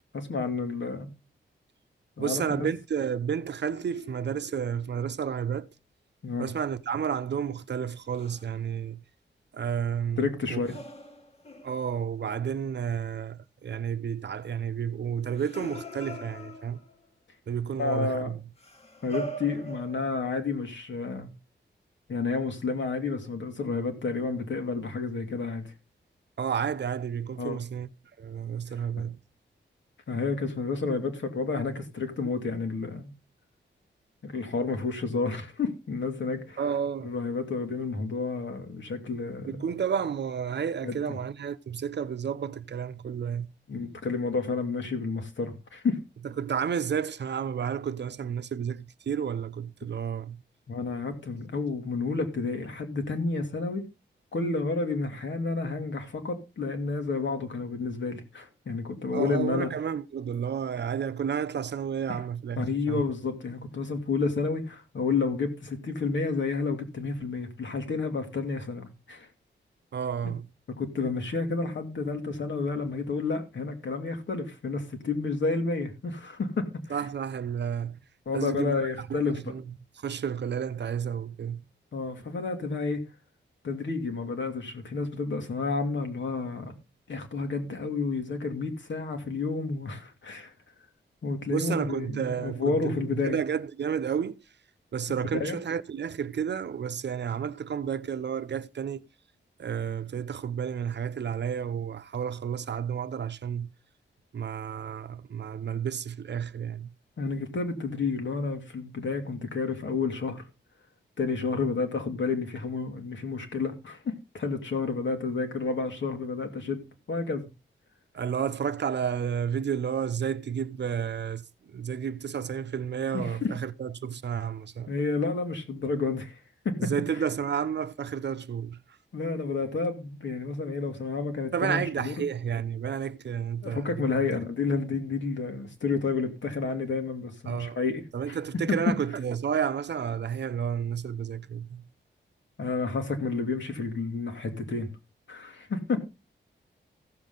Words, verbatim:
اسمع عن ال... بص، اعرف انا بنت ناس. بنت خالتي في مدارس في مدرسه راهبات. آه. بسمع ان التعامل عندهم مختلف خالص يعني. آم، تركت و- شويه. اه وبعدين آه، يعني بيتع... يعني بيبقوا تربيتهم مختلفه يعني، فاهم؟ ده بيكون واضح آه. أوي. قريبتي مع انها عادي، مش يعني هي مسلمه عادي، بس مدرسه الراهبات تقريبا بتقبل بحاجه زي كده عادي. اه، عادي عادي بيكون في اه. مسلمين في مدرسه راهبات. فهي كانت في مدرسه الراهبات، فالوضع هناك ستريكت موت يعني. ال- الحوار ما فيهوش هزار. الناس هناك اه، آه. الراهبات واخدين الموضوع بشكل بيكون طبعا م- هيئه كده جدي. معينه هي بتمسكها بتظبط الكلام كله يعني. تخلي الموضوع فعلا ماشي بالمسطره. انت كنت عامل ازاي في ثانويه عامه بقى؟ هل كنت مثلا من الناس اللي بتذاكر كتير، ولا كنت اللي هو؟ وانا قعدت من اول من اولى ابتدائي لحد تانية ثانوي، كل غرضي من الحياه ان انا هنجح فقط، لان هي زي بعضه كانوا بالنسبه لي. يعني كنت اه، بقول اه، ان وانا انا كمان برضه اللي هو عادي يعني، كلنا هنطلع ثانوي ايه يا عم في الاخر، ايوه فاهم؟ بالظبط. يعني كنت مثلا في اولى ثانوي اقول لو جبت ستين في المية زيها لو جبت مية في المية، في الحالتين هبقى في تانية ثانوي. اه، فكنت بمشيها كده لحد ثالثه ثانوي بقى، لما جيت اقول لا، هنا الكلام يختلف، هنا ال ستين مش زي ال مية. صح صح. ال- الوضع لازم تجيب بدأ درجة عالية يختلف بقى. عشان تخش الكلية اللي انت عايزها وكده. اه فبدأت بقى ايه، تدريجي. ما بدأتش، في ناس بتبدأ ثانوية عامة اللي هو ياخدوها جد قوي ويذاكر مية ساعة في اليوم. بص، انا وتلاقيهم كنت كنت بيأفوروا في واخدها البداية. جد جامد قوي. بس راكمت شوية البداية. حاجات في الاخر كده، وبس يعني عملت كومباك اللي هو رجعت تاني. آه، ابتديت اخد بالي من الحاجات اللي عليا واحاول اخلصها على قد ما اقدر عشان ما ما ما البسش في الاخر يعني. أنا جبتها بالتدريج، اللي هو أنا في البداية كنت كارف أول شهر، تاني شهر بدأت أخد بالي إن في حمو... إن في مشكلة. تالت شهر بدأت أذاكر، رابع شهر بدأت أشد، وهكذا. اللي هو اتفرجت على فيديو اللي هو ازاي تجيب آه، ازاي تجيب تسعة وتسعين في المية في اخر ثلاث شهور في ثانوية عامة مثلا. هي لا لا، مش الدرجة دي. ازاي تبدأ ثانوية عامة في اخر ثلاث شهور. لا أنا بدأتها ب- يعني مثلا إيه، لو ثانوية عامة كانت طب انا تمن عليك شهور دحيح يعني، باين عليك ان انت فكك من الهيئة، مجتهد. دي ال- دي دي الستيريوتايب اللي بتتاخد عني دايما، بس مش اه، حقيقي. طب انت تفتكر انا كنت صايع مثلا ولا دحيح اللي هو الناس اللي بذاكر وكده؟ أنا حاسك من اللي بيمشي في الحتتين.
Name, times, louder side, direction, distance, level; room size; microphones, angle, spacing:
voice 1, 0.1-1.1 2.2-2.7 6.2-6.5 10.2-10.8 17.8-18.3 19.0-21.3 22.1-25.7 27.4-27.6 30.1-33.1 34.2-36.6 37.0-39.7 40.8-41.0 43.7-46.0 50.7-53.9 54.3-59.7 62.6-69.3 70.2-70.4 70.7-77.1 78.3-79.5 81.9-83.0 83.6-86.8 87.1-90.5 91.2-93.4 95.4-95.6 107.2-110.4 111.2-117.5 123.1-123.5 124.9-126.4 126.6-126.9 129.1-132.1 133.6-138.4 142.6-144.9 145.3-146.0, left 4 dB, 70° left, 2.5 m, -30 dB
voice 2, 2.2-5.7 6.4-9.0 9.5-10.6 11.6-16.8 17.5-18.4 26.4-27.9 28.2-29.2 36.6-37.1 39.5-43.5 46.2-50.4 59.1-63.0 69.9-70.5 76.9-78.0 78.3-78.7 79.1-79.7 80.0-81.6 91.5-94.4 94.9-99.0 99.6-103.7 104.3-106.9 118.1-124.9 126.8-129.0 131.5-134.3 137.5-137.8 138.1-141.9, right 7 dB, 60° right, 0.7 m, -31 dB
sound 1, 3.6-5.1 8.1-8.6 10.6-12.4 15.2-17.1 18.6-20.3, right 1 dB, 30° left, 1.6 m, -42 dB
15.0 x 7.4 x 3.9 m
wide cardioid pair, 170°, 20 cm